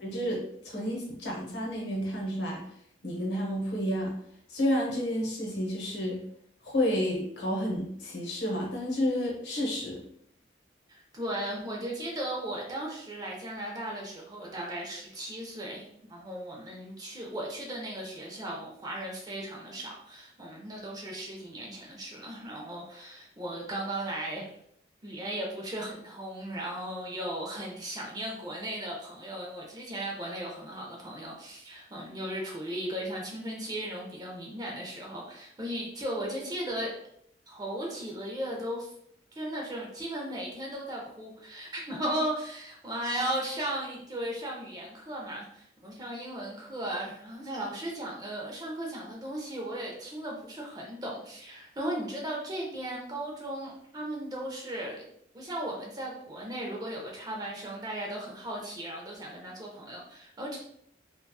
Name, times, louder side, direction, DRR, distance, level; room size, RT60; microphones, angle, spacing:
voice 1, 0.0-2.6 3.0-4.2 4.5-6.2 6.6-10.0, equal, 65° left, -1 dB, 0.8 m, -30 dB
voice 2, 10.9-24.5 25.0-36.9 37.5-38.9 39.3-55.0 55.3-60.6, right 1 dB, 20° right, -1 dB, 0.4 m, -36 dB
2.7 x 2.3 x 2.2 m, 0.69 s
head